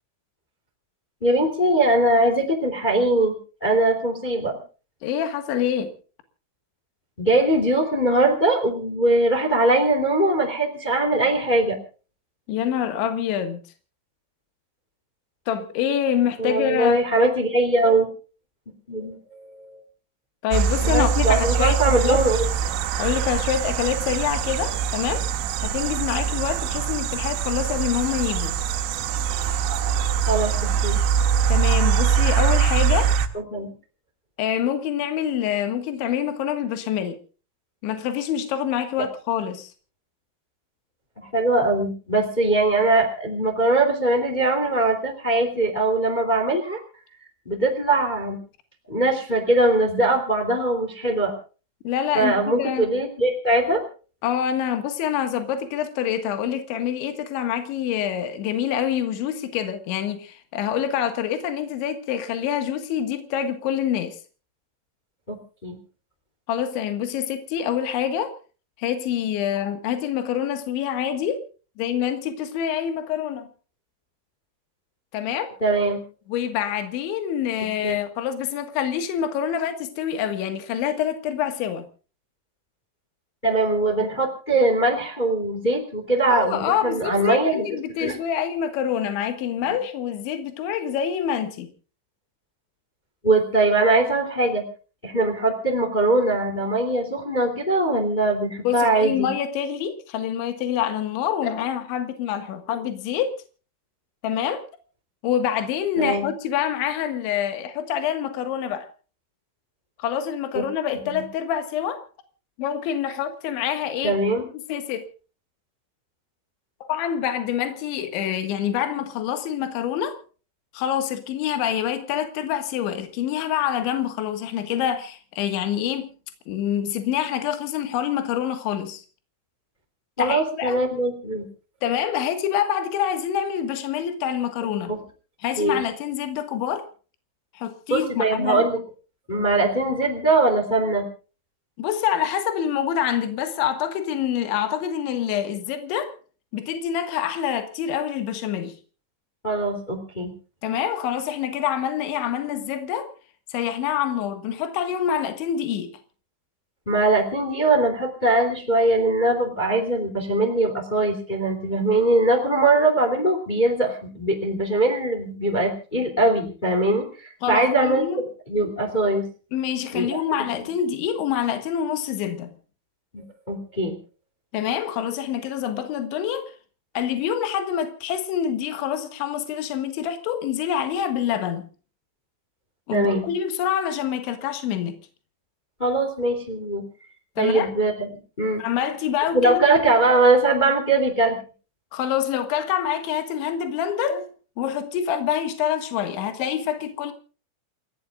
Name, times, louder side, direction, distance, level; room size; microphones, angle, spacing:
voice 1, 1.2-3.3 3.6-4.6 7.2-11.8 16.4-18.1 18.9-19.8 20.8-22.4 30.3-31.0 33.3-33.7 41.2-46.8 47.5-48.4 48.9-51.3 52.1-53.8 65.3-65.8 75.6-76.0 77.8-78.0 83.4-87.7 88.0-88.2 93.2-94.6 95.0-99.3 106.0-106.3 110.5-110.6 111.0-111.2 114.0-114.5 130.2-131.5 134.9-135.0 135.6-135.8 137.9-138.8 139.3-141.1 149.4-150.3 156.9-168.1 168.5-169.3 169.9-170.2 173.1-173.9 182.9-183.3 185.8-186.8 187.4-188.1 188.4-188.6 189.3-191.4, right 2 dB, 15° left, 1.8 m, -21 dB
voice 2, 5.0-5.9 12.5-13.6 15.5-17.0 20.4-22.2 23.0-25.3 25.6-28.6 31.5-33.1 34.4-37.2 37.8-39.7 51.9-52.9 54.2-64.2 66.5-68.3 68.8-71.4 71.8-73.5 75.1-75.5 76.3-81.9 86.3-91.7 98.7-103.4 104.2-104.7 105.2-108.9 110.0-112.0 112.6-114.1 114.7-115.1 116.8-120.2 120.7-126.1 126.5-129.0 130.2-130.8 131.8-134.9 135.4-136.9 137.6-138.6 141.8-146.1 146.5-148.8 150.6-153.1 153.5-156.0 167.4-168.3 169.5-172.5 174.5-176.5 177.0-181.7 182.9-185.0 187.4-187.7 188.6-189.7 191.9-194.3 194.6-197.1, left 9 dB, 75° left, 4.0 m, -26 dB
sound 1, 20.5-33.3, right 7 dB, 85° right, 3.8 m, -23 dB
29.0 x 16.0 x 2.5 m
omnidirectional pair, 5.6 m